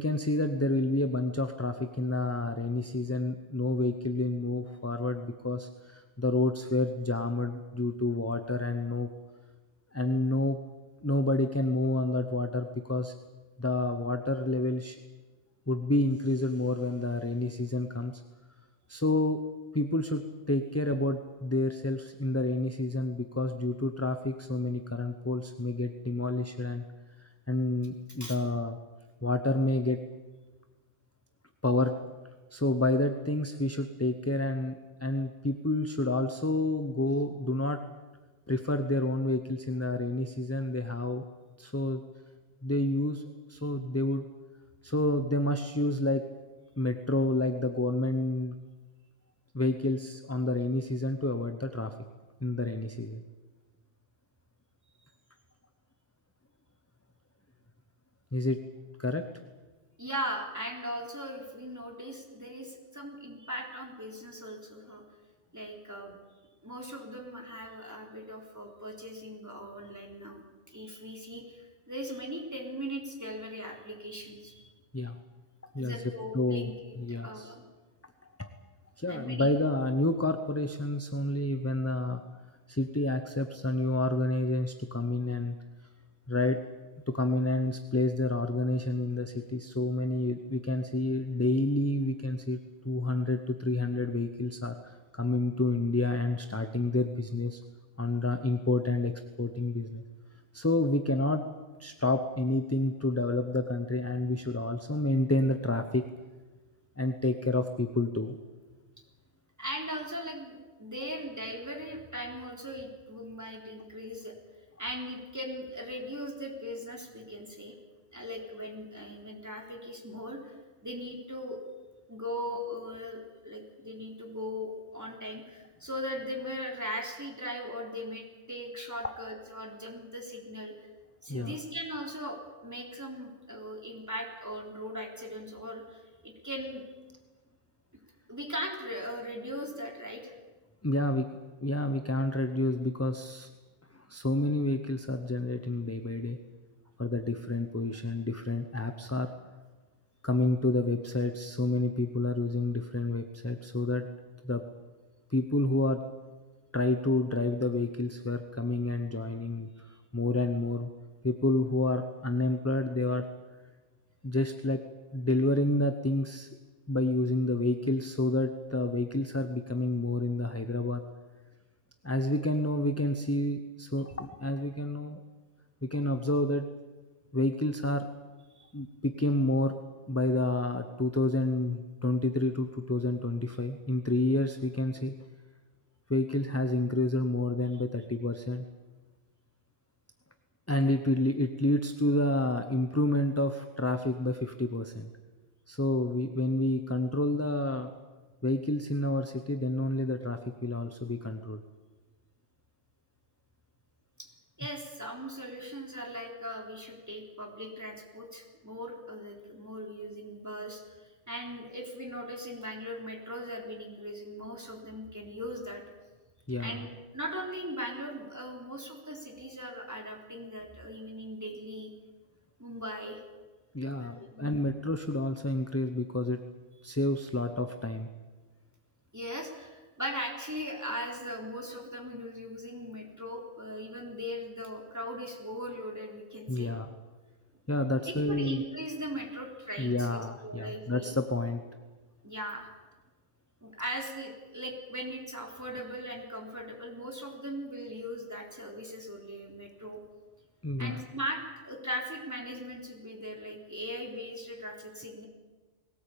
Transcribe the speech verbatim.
can see that there will be a bunch of traffic in the rainy season. No vehicle will move forward because the roads were jammed due to water, and no and no nobody can move on that water because the water level sh- would be increased more when the rainy season comes. So people should take care about themselves in the rainy season, because due to traffic so many current poles may get demolished, and and the water may get power. So by that things we should take care, and and people should also go do not prefer their own vehicles in the rainy season. They have, so they use, so they would, so they must use like metro, like the government vehicles on the rainy season to avoid the traffic in the rainy season. Is it correct? Yeah, and also if we notice, there is some impact on business also. Huh? Like uh, most of them have a bit of uh, purchasing uh, online now. If we see, there's many ten minutes delivery applications, Yeah. Yeah, Zepto, Zepto, Blinkit, uh, yes. Yeah, and by many. the new corporations only, when the city accepts the new organizations to come in and right to come in and place their organization in the city. So many we can see daily, we can see two hundred to three hundred vehicles are coming to India and starting their business on the import and exporting business. So we cannot stop anything to develop the country, and we should also maintain the traffic and take care of people too. And also like their delivery time also it will- might increase, and it can reduce the business, we can say. Uh, like when uh, when traffic is more, they need to go uh, like they need to go on time, so that they may rashly drive, or they may take shortcuts or jump the signal. So Yeah. this can also make some uh, impact on road accidents, or it can, we can't re- uh, reduce that, right? Yeah, we yeah we can't reduce because so many vehicles are generating day by day for the different position. Different apps are coming to the websites. So many people are using different websites, so that the people who are try to drive the vehicles were coming and joining more and more. People who are unemployed, they are just like delivering the things by using the vehicles, so that the vehicles are becoming more in the Hyderabad. As we can know, we can see, so as we can know, we can observe that vehicles are became more by the two thousand twenty-three to two thousand twenty-five. In three years we can see vehicles has increased more than by thirty percent, and it will it leads to the improvement of traffic by fifty percent. So we, when we control the vehicles in our city, then only the traffic will also be controlled. Yes, some solutions are like uh, we should take public transports more, uh, like more using bus. And if we notice in Bangalore, metros have been increasing. Most of them can use that. Yeah. And not only in Bangalore, uh, most of the cities are adopting that. Uh, even in Delhi, Mumbai, Yeah, and and metro should also increase because it saves lot of time. yes, but actually, as uh, most of them is using metro, uh, even there the crowd is overloaded, we can say. Yeah, yeah, that's They could why. increase the metro trains Yeah, also, yeah, I that's feel. the point. Yeah, as it, like when it's affordable and comfortable, most of them will use that services only, metro. And Yeah. smart uh, traffic management should be there, like A I based traffic signal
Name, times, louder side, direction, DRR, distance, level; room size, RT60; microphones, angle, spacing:
voice 1, 0.0-9.1 9.9-10.6 11.0-13.1 13.6-15.0 15.7-18.2 18.9-19.4 19.7-26.8 27.2-28.8 29.2-30.0 31.6-31.9 32.5-37.8 38.5-41.2 41.6-42.0 42.6-43.2 43.5-44.2 44.8-46.2 46.8-48.6 49.5-51.9 52.4-53.2 58.3-58.6 59.0-59.2 74.9-75.2 75.7-76.0 76.3-76.7 77.0-77.5 78.4-78.5 79.0-82.2 82.7-85.6 86.3-86.6 87.1-92.6 92.8-97.6 98.0-99.1 99.4-100.0 100.5-101.4 101.8-106.0 107.0-108.4 131.3-131.5 140.8-141.3 141.6-143.5 143.9-146.4 147.0-149.3 150.2-154.1 154.4-154.6 155.3-156.0 156.7-159.9 160.1-160.9 161.2-163.2 164.2-164.8 165.1-166.5 166.9-171.0 172.0-175.2 175.8-176.6 177.3-178.1 178.7-185.1 186.1-188.6 190.7-195.1 195.7-197.9 198.4-201.6 216.5-216.9 223.7-226.4 226.8-228.1 236.5-236.9 237.7-238.6 239.8-241.6 250.6-251.0, left 2 dB, 15° left, 8 dB, 0.9 m, -29 dB
voice 2, 60.0-65.0 65.5-66.2 66.6-70.4 70.7-74.7 75.8-77.6 79.1-79.5 109.6-114.3 114.8-117.7 118.1-120.5 120.8-121.6 122.1-130.8 131.2-136.8 138.3-140.3 204.2-204.3 204.6-215.8 216.6-221.9 222.6-223.2 224.0-224.6 229.1-236.7 238.1-241.1 242.2-242.7 243.6-250.0 250.8-255.3, equal, 15° right, 0 dB, 3.7 m, -39 dB
20.5 x 18.0 x 8.7 m, 1.3 s
omnidirectional pair, 1.2 m